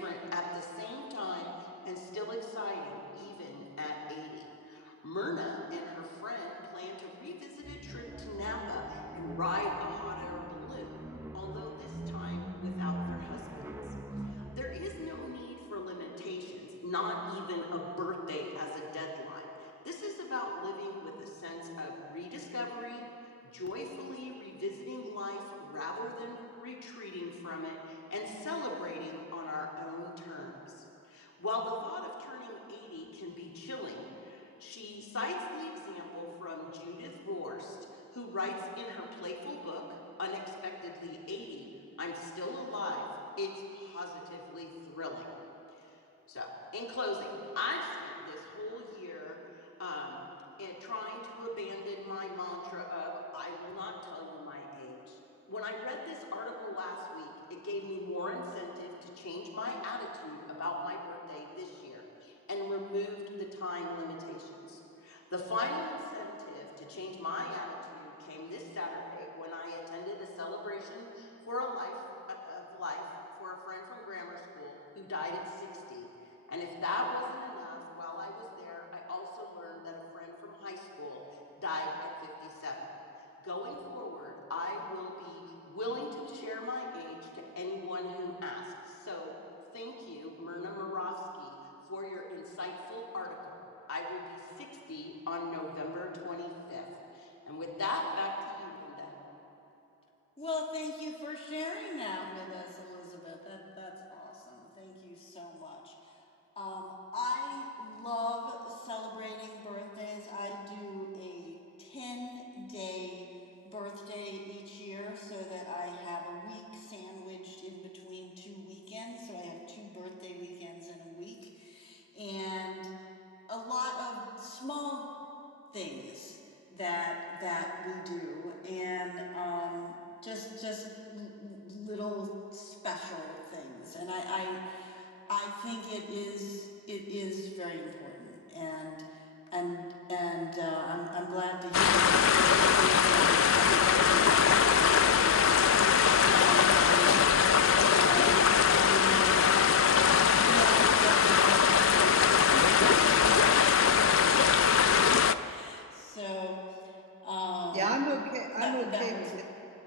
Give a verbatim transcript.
different at the same time and still exciting, even at eighty. Myrna and her friend plan to revisit a trip to Napa and ride a hot air balloon, although this time without their husbands. There is no need for limitations, not even a birthday as a deadline. This is about living with a sense of rediscovery, joyfully revisiting life rather than retreating from it, and celebrating on our own terms. While the thought of turning eighty can be chilling, she cites the example from Judith Vorst, who writes in her playful book, Unexpectedly eighty, I'm Still Alive. It's positively thrilling. So, in closing, I've spent this whole year um, in trying to abandon my mantra of, I will not tell you my age. When I read this article last week, it gave me more incentive to change my attitude about my birthday this year and removed the time limitations. The final incentive to change my attitude came this Saturday when I attended a celebration for a life of life for a friend from grammar school who died at sixty. And if that wasn't enough, while I was there, I also learned that a friend from high school died at fifty-seven. Going forward, I will be willing to share my age to anyone who asks. So thank you, Myrna Moravsky, for your insightful article. I will be sixty on November twenty-fifth. And with that, back to you, Linda. Well, thank you for sharing that with us, Elizabeth. That, that's awesome. Thank you so much. Um, I love celebrating birthdays. I do a ten-day birthday each year so that I have a week sandwiched in between two weekends. So I have two birthday weekends in a week. And a lot of small things that that we do. And um, just just little special things. And I... I I think it is it is very important, and and and uh, I'm I'm glad to hear that. So um, yeah, I'm okay. I'm okay with it.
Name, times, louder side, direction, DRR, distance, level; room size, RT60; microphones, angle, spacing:
voice 1, 0.0-11.0 11.3-13.7 14.2-23.1 23.5-30.6 31.1-41.7 42.0-43.1 43.4-45.3 46.3-50.2 50.6-55.2 55.5-72.0 72.3-73.0 73.4-76.1 76.5-81.2 81.6-82.9 83.4-89.3 89.7-91.6 91.9-93.6 93.9-96.8 97.1-99.1, left 2 dB, 80° left, -2 dB, 3.4 m, -39 dB
sound 1, 7.6-15.3, right 1 dB, 10° right, 0.7 m, -42 dB
voice 2, 100.4-105.9 106.6-113.2 113.7-122.9 123.5-125.1 125.7-126.4 126.7-139.3 139.5-149.5 150.5-153.4 153.7-155.1 155.4-157.0 157.2-158.0 158.6-159.4, left 2 dB, 25° left, -1 dB, 2.5 m, -39 dB
sound 2, 141.7-155.3, left 7 dB, 60° left, 0.6 m, -22 dB
voice 3, 157.7-159.4, right 1 dB, 30° right, 3 dB, 1.5 m, -32 dB
23.5 x 12.0 x 9.4 m, 2.9 s
head